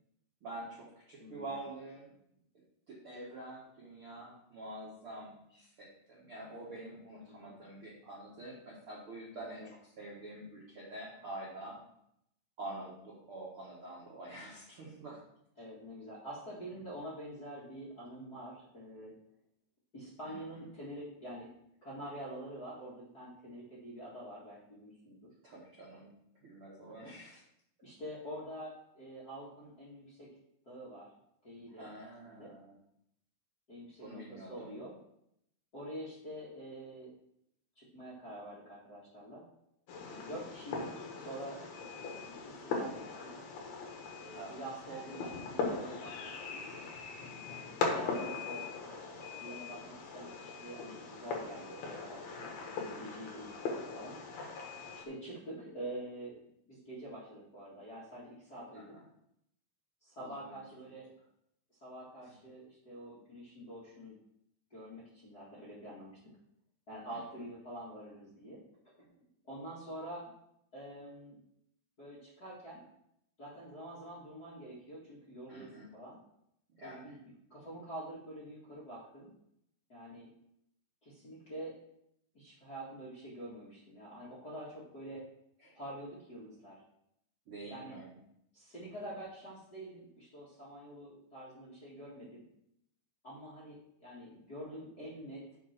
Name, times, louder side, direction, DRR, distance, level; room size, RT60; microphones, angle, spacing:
voice 1, 0.4-2.1 2.9-9.6 10.0-11.8 12.6-15.2 20.2-20.6 25.4-26.1 26.4-27.4 31.7-32.8 34.0-34.7 40.0-40.2 44.3-44.5 47.8-48.0 58.7-58.8 60.2-60.5 67.0-67.2 75.5-75.9 76.7-77.1 85.6-85.7 87.5-88.2, right 2 dB, 55° right, -6 dB, 1.5 m, -47 dB
voice 2, 1.2-1.6 7.3-7.5 9.3-9.7 15.6-19.1 19.9-21.5 21.8-25.3 26.9-27.1 27.8-30.3 30.6-31.1 31.4-31.9 32.3-32.5 33.7-35.0 35.7-37.1 37.7-39.4 40.1-41.6 42.4-43.3 44.2-46.6 47.5-48.7 49.4-54.2 54.9-56.4 56.7-58.9 60.0-61.1 61.8-64.2 64.7-66.3 66.9-69.2 69.4-70.3 70.7-71.4 72.0-72.8 73.4-76.2 76.8-77.2 77.5-79.3 79.9-80.3 81.0-81.7 82.3-85.2 85.7-86.8 87.7-88.0 88.5-92.4 93.2-95.6, right 1 dB, 35° left, -8 dB, 1.6 m, -46 dB
Fireworks, 39.9-55.0, left 4 dB, 70° left, 3.0 m, -40 dB
7.1 x 5.3 x 5.8 m, 0.76 s
omnidirectional pair, 4.6 m